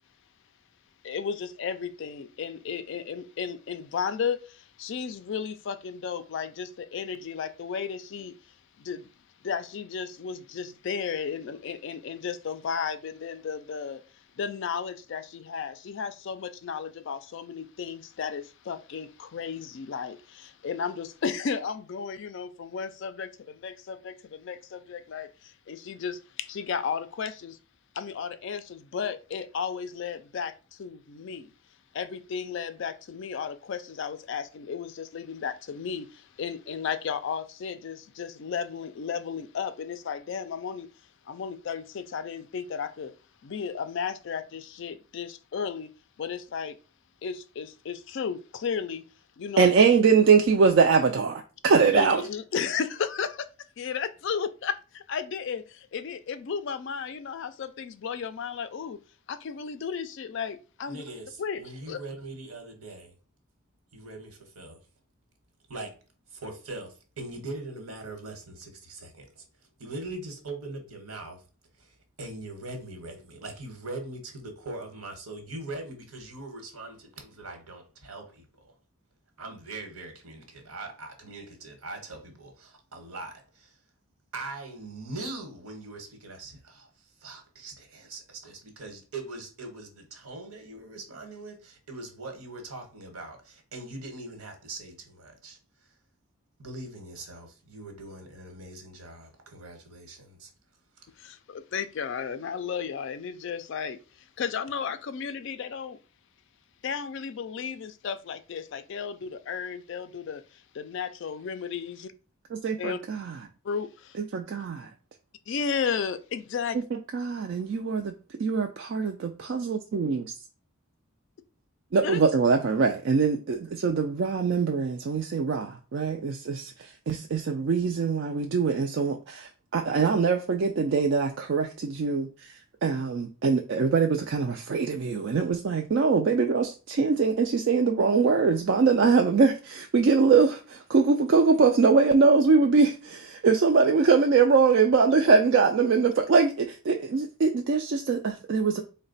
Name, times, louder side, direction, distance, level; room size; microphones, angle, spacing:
voice 1, 1.0-8.3 8.8-9.1 9.4-27.6 27.9-31.5 31.9-40.9 41.3-43.1 43.4-45.9 46.2-46.8 47.2-49.0 49.4-49.7 51.9-53.5 53.8-59.0 59.3-61.0 61.4-61.6 61.9-62.0 101.2-106.0 106.8-112.1 112.8-113.0 113.6-114.2 115.5-116.8 122.0-122.2, left 6 dB, 55° left, 0.3 m, -34 dB
voice 2, 49.6-52.2 112.5-113.3 114.3-114.9 117.1-118.1 118.4-120.3 121.9-132.5 132.8-148.8, right 5 dB, 55° right, 0.3 m, -23 dB
voice 3, 60.9-63.1 63.9-64.8 65.7-66.0 66.3-69.4 69.8-71.4 71.8-78.7 79.4-83.7 84.3-86.9 87.2-95.6 96.6-100.5 101.0-101.1, right 2 dB, 80° right, 1.1 m, -41 dB
3.9 x 2.1 x 3.9 m
head